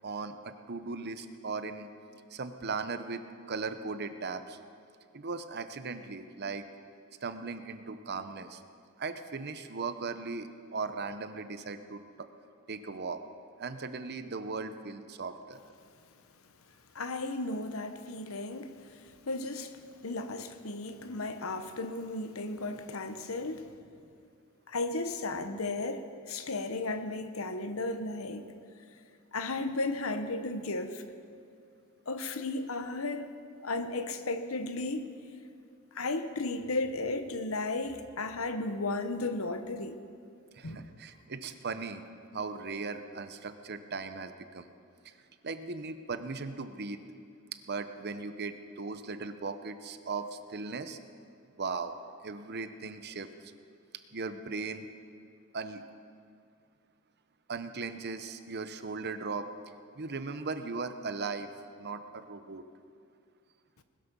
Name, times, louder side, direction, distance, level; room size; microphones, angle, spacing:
voice 1, 0.0-1.9 2.3-3.2 3.5-4.6 5.1-6.7 7.2-8.6 9.0-12.0 12.7-13.2 13.6-15.6 40.5-42.0 42.3-44.7 45.0-45.1 45.4-47.0 47.6-51.0 51.6-51.9 52.2-53.5 54.1-54.9 55.5-55.9 57.5-59.5 59.9-61.5 61.8-62.6, right 4 dB, 50° right, 0.9 m, -38 dB
voice 2, 16.9-23.7 24.7-28.5 29.3-31.0 32.1-33.3 33.6-35.1 35.9-40.0 40.6-40.9, left 2 dB, 70° left, 1.1 m, -34 dB
20.5 x 13.0 x 5.4 m
head